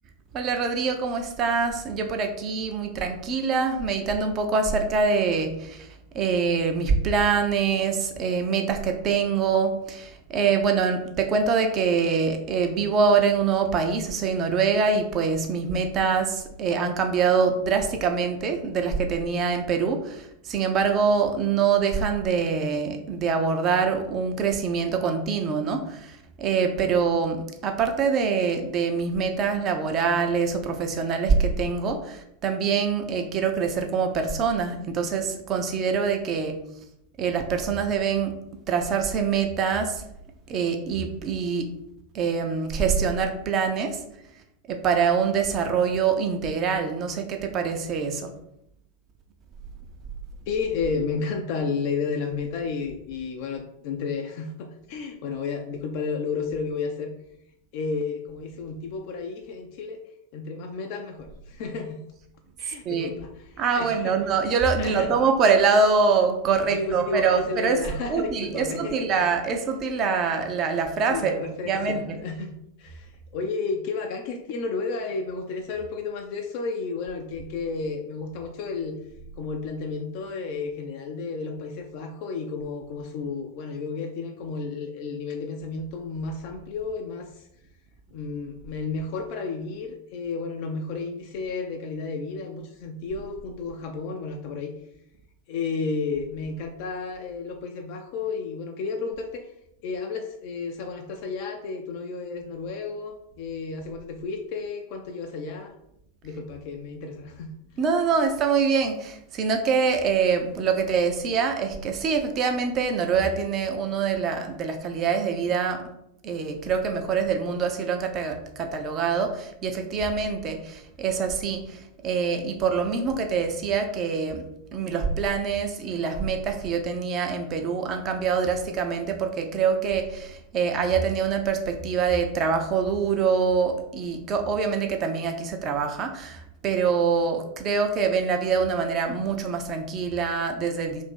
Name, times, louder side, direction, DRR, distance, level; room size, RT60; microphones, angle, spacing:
voice 1, 0.3-36.6 37.2-38.3 38.7-40.0 40.5-41.7 42.1-44.0 44.7-48.3 62.7-63.1 63.6-67.8 68.1-71.4 71.7-72.2 107.8-115.8 116.2-141.0, right 5 dB, 30° right, 5 dB, 0.5 m, -24 dB
voice 2, 50.5-57.1 57.7-60.0 60.3-62.0 62.6-64.2 64.8-65.1 66.7-69.2 71.1-72.5 72.8-79.0 79.4-87.5 88.1-94.7 95.5-99.5 99.8-105.7 106.2-107.6, left 4 dB, 45° left, 4 dB, 0.3 m, -32 dB
2.7 x 2.5 x 3.6 m, 0.78 s
figure-of-eight pair, 90°, 0 cm